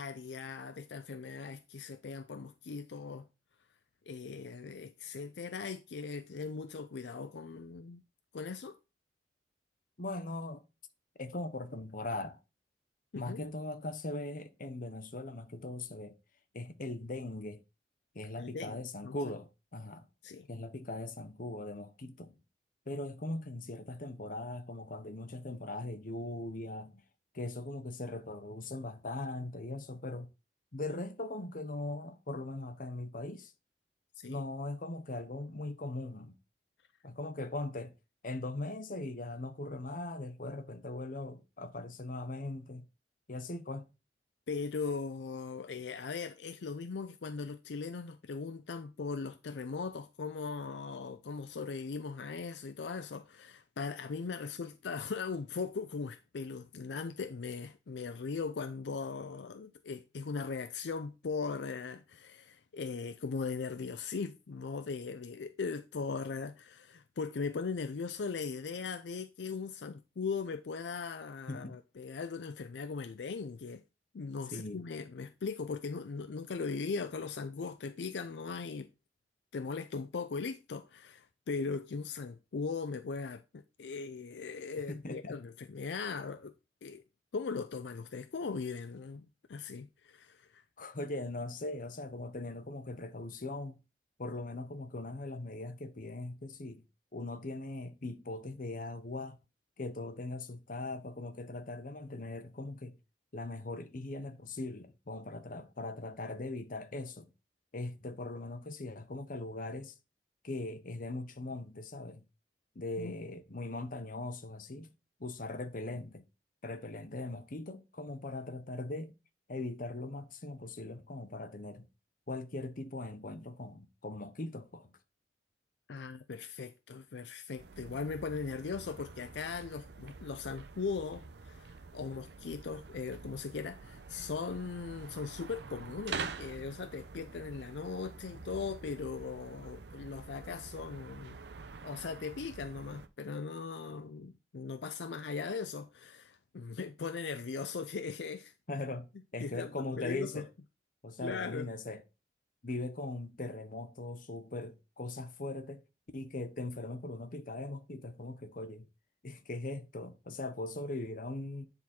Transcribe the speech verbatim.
de estas enfermedades que se pegan por mosquitos, eh, etcétera. Hay que tener mucho cuidado con, con eso. Bueno, es como por temporada. Más que Ujú. todo acá se ve en Venezuela, más que todo se ve, es el dengue, que es la El picada de dengue, entonces, zancudo, ajá, que sí. es la picada de zancudo, de mosquito. Pero es como que en ciertas temporadas, como cuando hay muchas temporadas de lluvia, que eso como que se reproducen bastante y eso, pero de resto como que no, por lo menos acá en mi país, Sí. no es como que algo muy común. Es como que ponte en dos meses y ya no ocurre más, después de repente vuelve a aparecer nuevamente. Y así pues. Pero, eh, a ver, es lo mismo que cuando los chilenos nos preguntan por los terremotos, cómo, cómo sobrevivimos a eso y todo eso. Para, a mí me resulta un poco como espeluznante, me, me río cuando eh, es una reacción por, eh, eh, como de nerviosismo, de, de- eh, por, eh, porque me pone nervioso la idea de que un zancudo me pueda pegar de una enfermedad como el dengue. No sé si Sí, me, me explico, porque nu- nu- nunca lo he vivido. Acá los zancudos te pican, no hay, te molesta un poco y listo. Pero que un zancudo me pueda eh, pegar una enfermedad, eh, ¿cómo lo toman ustedes? ¿Cómo viven así? oye, no sé, o sea, como teniendo como que precaución, por lo menos como que una de las medidas que piden es que si uno tiene pipotes de agua, que todo tenga sus tapas, como que tratar de mantener como que la mejor higiene posible, como para, tra- para tratar de evitar eso. Este, por lo menos que si es como que a lugares que es de mucho monte, ¿sabes? De muy montañosos, así, usar repelente, repelente de mosquito, como para tratar de evitar lo máximo posible como para tener cualquier tipo de encuentro con, con mosquitos, pues. Ah, perfecto, perfecto. Igual me pone nervioso porque acá los, los zancudos o mosquitos, eh, como se quiera, son son súper comunes. Eh, o sea, te despiertan en la noche y todo, pero los de acá son, o sea, te pican nomás, pero no, no pasa más allá de eso. Me pone nervioso que, Pero es que que sea como tan usted peligroso. dice, o sea, Claro. imagínese, vive con un terremoto, súper, cosas fuertes y que te enfermes por una picada de mosquito, es como que, oye, ¿qué es esto? O sea, puedo sobrevivir a un,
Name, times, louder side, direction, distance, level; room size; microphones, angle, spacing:
voice 1, 0.0-3.3 4.1-8.0 8.3-8.8 13.1-13.4 18.4-19.2 20.2-20.5 34.2-34.4 44.5-73.8 74.1-78.9 79.5-86.5 86.8-87.0 87.3-90.6 113.0-113.2 125.9-141.4 141.8-148.5 149.4-150.4 151.2-151.7, left 5 dB, 75° left, 0.5 m, -39 dB
voice 2, 10.0-10.6 11.2-12.4 13.1-16.1 16.5-17.6 18.1-20.0 20.5-22.4 22.9-27.0 27.3-30.3 30.7-33.5 34.3-36.3 37.0-37.9 38.2-42.8 43.3-43.9 71.5-71.8 74.5-74.8 84.9-85.4 90.8-93.8 94.2-96.8 97.1-99.4 99.8-103.0 103.3-107.3 107.7-109.9 110.4-112.3 112.7-114.9 115.2-116.3 116.6-119.1 119.5-121.9 122.3-124.9 148.7-149.1 149.3-150.5 151.0-152.0 152.6-155.8 156.1-158.9 159.2-161.7, left 2 dB, 50° left, 0.9 m, -40 dB
sound 1, 127.6-143.1, right 4 dB, 65° right, 0.7 m, -47 dB
9.5 x 4.0 x 4.3 m
head